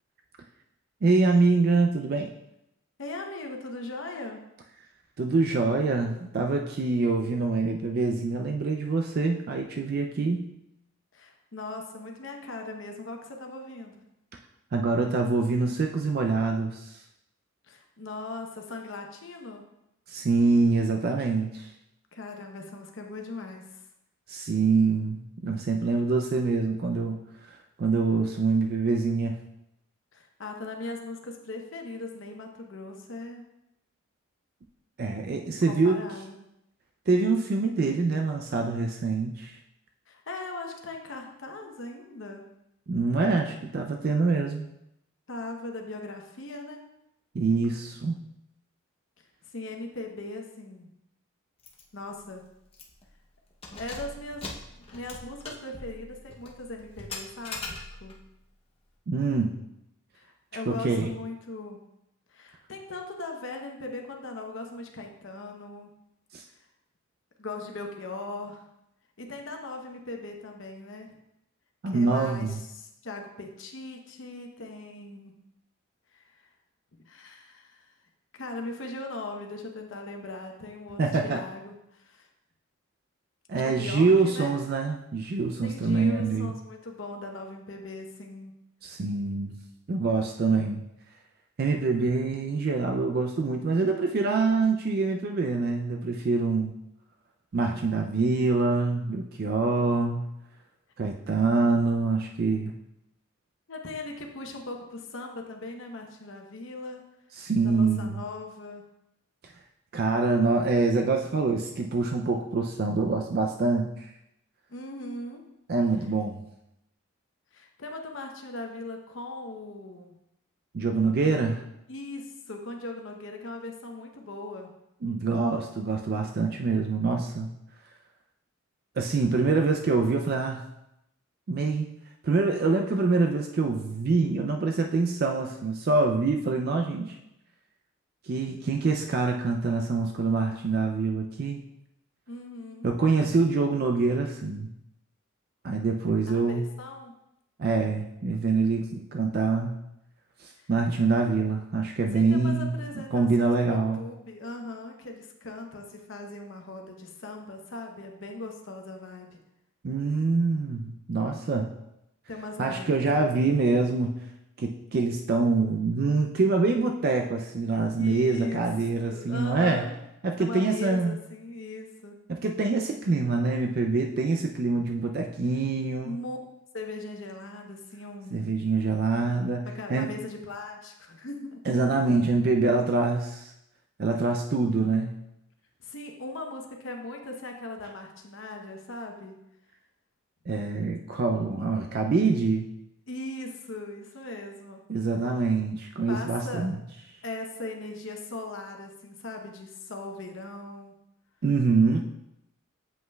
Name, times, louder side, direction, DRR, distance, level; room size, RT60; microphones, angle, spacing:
voice 1, 1.0-2.3 5.2-10.5 14.7-17.0 20.1-21.7 24.3-27.2 27.5-29.4 35.0-36.0 37.1-39.5 42.9-44.7 47.3-48.2 59.1-59.5 60.7-61.1 66.3-66.4 71.8-72.6 81.0-81.4 83.5-86.5 88.8-89.5 89.9-90.8 91.6-96.7 97.5-100.2 101.0-102.7 107.4-108.2 109.9-114.1 115.7-116.4 120.7-121.6 125.0-127.5 129.0-130.6 131.5-131.9 132.2-137.2 138.2-141.6 142.8-144.7 145.6-146.6 147.6-149.8 150.4-152.7 153.1-154.0 159.8-161.7 162.6-164.1 164.6-169.8 170.2-171.2 172.3-176.2 178.3-180.1 181.7-183.5 184.0-185.1 190.5-192.7 194.9-196.7 201.4-202.1, right 3 dB, 50° right, 3 dB, 0.4 m, -25 dB
voice 2, 3.0-4.4 11.1-14.0 17.7-19.6 22.1-23.9 30.1-33.4 35.7-36.4 40.1-42.5 45.3-46.8 49.5-50.9 51.9-52.4 53.8-54.5 54.7-57.7 58.0-58.2 60.1-61.8 62.3-65.9 67.4-68.6 69.2-71.2 71.9-75.4 76.1-76.5 77.0-77.9 78.3-82.3 83.6-84.5 85.6-88.6 103.7-107.0 107.6-108.8 114.7-115.4 117.5-120.2 121.9-124.7 142.3-142.9 146.2-147.1 150.6-150.7 152.1-159.4 162.3-163.4 168.0-168.6 169.1-170.0 170.4-172.2 176.0-176.4 176.7-178.5 179.6-181.6 185.8-189.4 193.1-194.8 196.1-196.6 197.2-200.9, left 2 dB, 70° left, 2 dB, 0.8 m, -39 dB
Keys jangling, 51.6-51.8 52.2-52.3 52.7-53.1 53.5-58.2, left 3 dB, 30° left, 0.7 m, -41 dB
7.8 x 5.3 x 2.2 m, 0.84 s
head